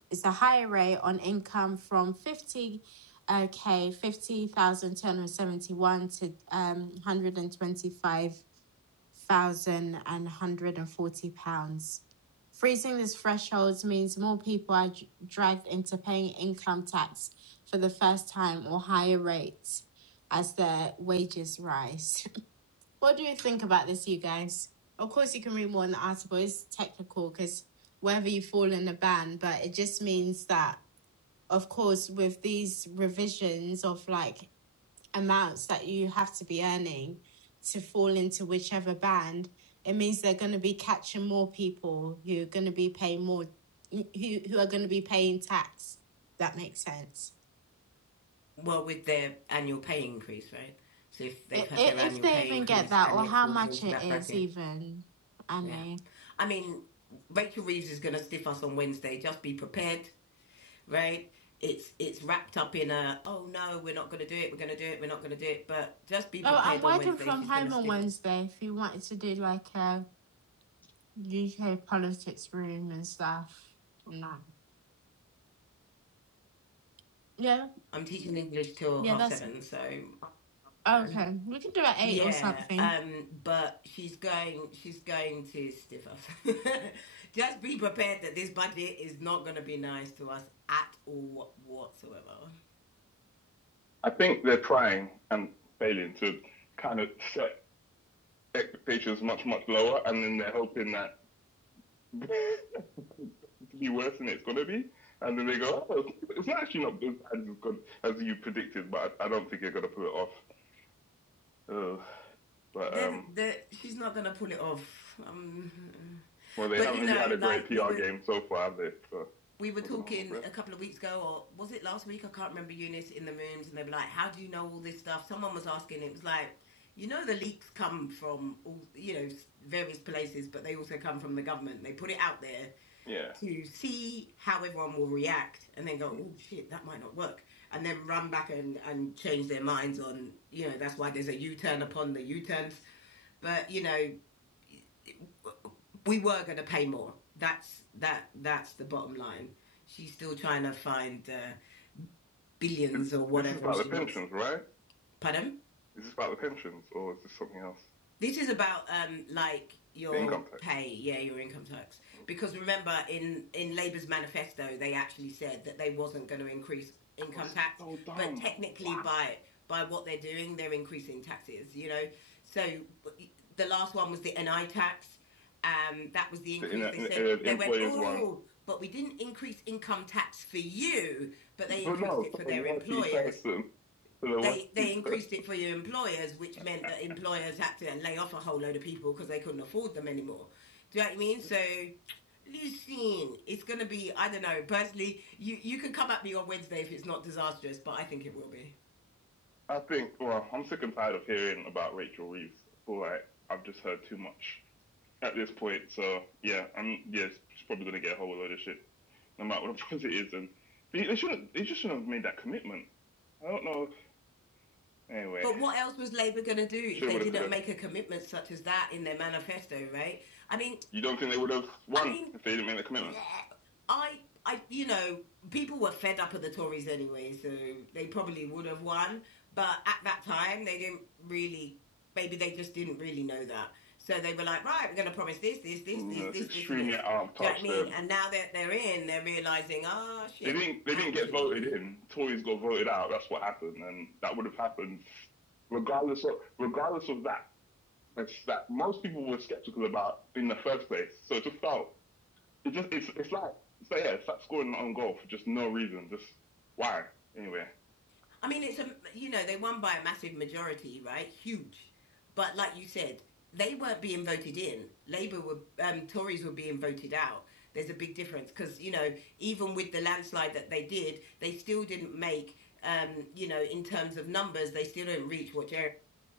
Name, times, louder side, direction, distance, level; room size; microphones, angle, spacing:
voice 1, 0.0-8.4 9.3-12.0 12.6-19.8 20.3-22.4 23.0-24.7 25.0-27.6 28.0-30.8 31.5-34.5 35.1-37.2 37.6-39.5 39.8-43.5 43.9-45.9 46.4-47.3 51.5-55.1 55.5-56.0 66.4-70.0 71.2-73.6 74.1-74.4 77.4-77.7 78.2-78.4 79.0-79.3 80.8-82.9, right 5 dB, 70° right, 0.7 m, -30 dB
voice 2, 48.6-50.7 51.1-54.4 55.6-55.8 56.1-56.8 57.1-60.1 60.5-61.2 61.6-68.1 77.9-80.1 81.0-81.2 82.0-92.6 112.9-118.0 119.6-126.5 127.0-132.7 133.0-133.1 133.3-135.5 135.8-144.2 144.7-144.8 145.1-145.5 146.0-149.5 149.9-152.1 152.6-154.1 155.2-155.6 158.2-159.6 159.9-166.9 167.2-169.4 169.7-173.3 173.6-175.0 175.6-178.4 178.7-183.3 184.4-192.2 192.5-198.7 215.4-220.8 221.9-222.3 223.0-223.5 223.9-231.7 232.2-233.7 234.0-236.9 237.4-240.6 240.9-241.7 258.4-261.9 262.4-263.2 263.5-272.5 272.8-275.9, left 4 dB, 50° left, 1.3 m, -35 dB
voice 3, 94.0-95.5 95.8-97.5 98.5-101.1 102.1-102.8 103.2-103.3 103.7-110.4 111.7-112.3 112.7-113.2 116.6-119.3 119.9-120.4 133.1-133.4 136.1-136.2 152.9-153.0 153.3-154.6 156.0-157.8 160.1-160.4 162.1-162.3 167.3-167.5 167.8-168.5 168.8-169.1 176.6-178.2 181.8-183.6 184.2-185.2 199.7-202.5 202.9-203.2 203.5-204.6 205.2-208.8 209.4-210.5 210.9-212.8 213.4-214.0 215.1-215.5 216.9-217.5 220.9-222.1 222.5-223.2 235.9-237.9 240.4-245.3 245.7-247.4 248.2-251.9 252.6-253.5 253.9-256.3 256.8-257.7, equal, 10° left, 1.1 m, -34 dB
9.3 x 3.8 x 6.5 m
head